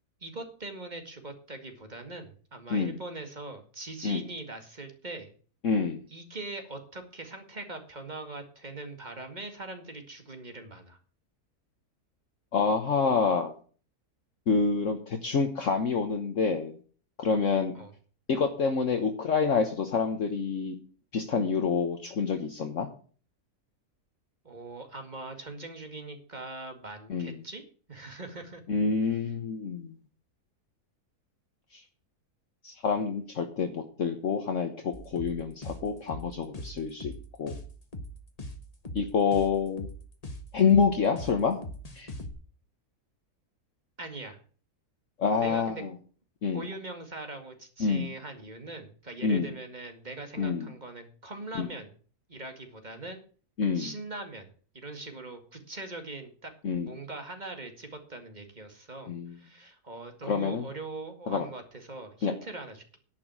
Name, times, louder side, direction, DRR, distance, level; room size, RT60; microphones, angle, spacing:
voice 1, 0.2-5.3 6.1-11.0 17.7-17.9 24.4-27.6 27.9-28.6 44.0-44.4 45.4-45.8 46.5-51.9 52.3-53.2 53.7-54.5 54.7-56.5 56.8-63.0, right 2 dB, 25° right, 6 dB, 2.1 m, -41 dB
voice 2, 5.6-6.0 12.5-13.5 14.5-16.8 17.2-17.7 18.3-20.7 21.1-22.9 27.1-27.4 28.7-29.9 31.7-31.8 32.6-37.1 37.4-37.5 38.9-39.9 40.5-41.6 41.9-42.1 45.2-45.9 46.4-46.6 47.8-48.1 49.2-49.5 50.4-50.7 51.6-51.7 53.6-53.9 56.6-56.9 59.1-59.4 60.2-60.7 61.3-61.5 62.2-62.3, left 5 dB, 55° left, 5 dB, 1.4 m, -27 dB
sound 1, 34.9-42.3, left 1 dB, 25° left, 1.4 m, -40 dB
10.5 x 6.1 x 8.9 m, 0.41 s
omnidirectional pair, 1.7 m